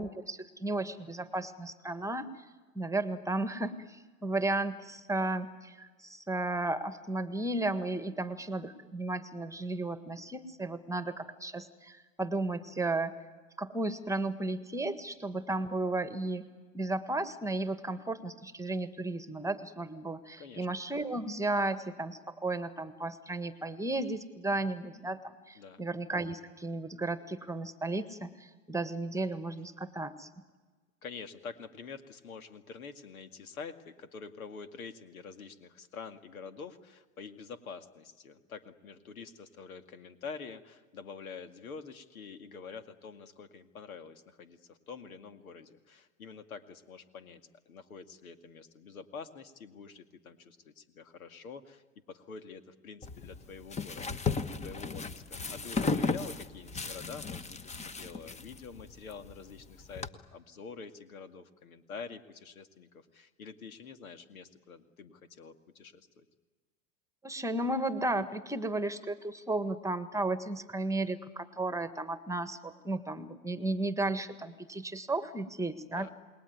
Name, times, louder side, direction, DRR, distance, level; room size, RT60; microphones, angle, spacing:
voice 1, 0.0-2.3 2.7-13.1 13.6-16.5 16.7-30.3 67.2-76.1, right 2 dB, 5° right, 11 dB, 1.6 m, -34 dB
voice 2, 31.0-51.8 52.1-66.3 75.9-76.1, left 5 dB, 85° left, 8 dB, 2.3 m, -47 dB
sound 1, 53.0-60.1, left 4 dB, 15° left, 1.3 m, -35 dB
28.5 x 21.0 x 9.4 m, 1.3 s
hypercardioid pair, 100°, 41 cm